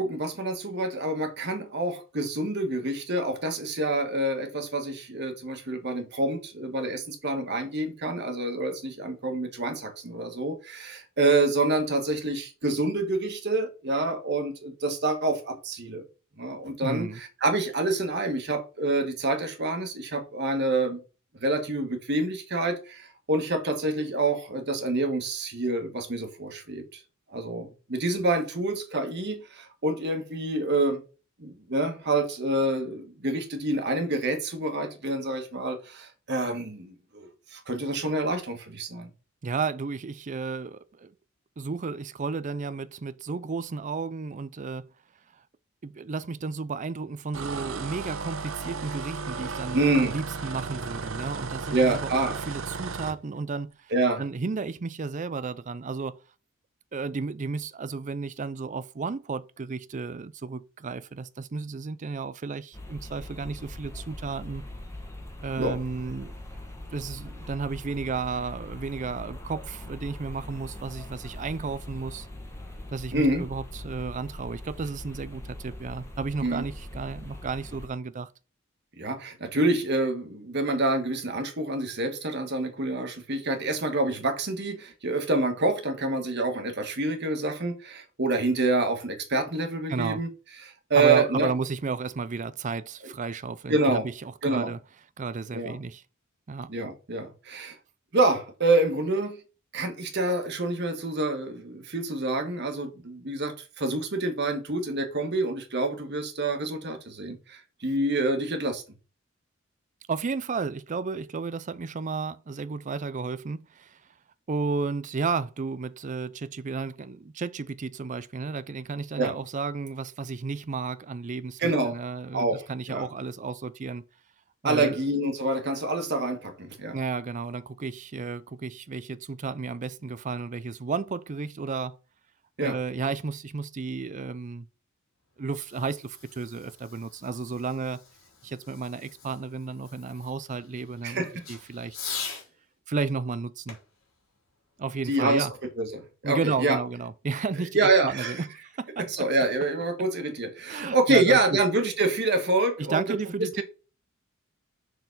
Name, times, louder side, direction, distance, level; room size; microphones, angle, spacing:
voice 1, 0.0-16.0 16.4-21.0 21.4-26.8 27.3-31.0 31.4-39.1 49.7-50.1 51.7-52.4 53.9-54.2 65.6-65.8 73.1-73.4 76.4-76.6 79.0-90.3 90.6-91.5 93.7-94.1 94.4-94.7 95.5-95.8 96.7-97.7 98.1-99.4 99.7-108.8 119.2-119.3 121.6-122.0 122.3-123.1 124.6-127.0 132.6-132.8 141.0-141.5 145.1-145.5 145.8-146.8 147.7-148.4 149.1-153.0 153.6-153.7, right 2 dB, 55° right, 1.4 m, -27 dB
voice 2, 16.8-17.2 39.4-41.1 41.6-44.9 45.8-53.9 54.2-56.2 56.9-64.6 65.4-66.3 66.9-72.3 72.9-78.3 89.9-90.2 90.9-94.8 95.2-96.0 96.5-96.7 110.1-114.0 114.5-124.0 124.6-125.0 126.9-132.0 132.6-134.7 135.4-138.0 138.4-141.2 141.5-142.0 142.9-143.8 144.8-145.5 146.2-149.1 150.7-151.6 152.8-153.6, right 4 dB, 35° right, 0.4 m, -33 dB
sound 1, 47.3-53.2, right 4 dB, 70° right, 0.7 m, -35 dB
sound 2, 62.7-77.9, left 1 dB, 15° left, 1.3 m, -41 dB
Fireworks, 135.2-142.5 143.7-145.3, left 6 dB, 85° left, 2.9 m, -43 dB
6.7 x 4.0 x 3.9 m
head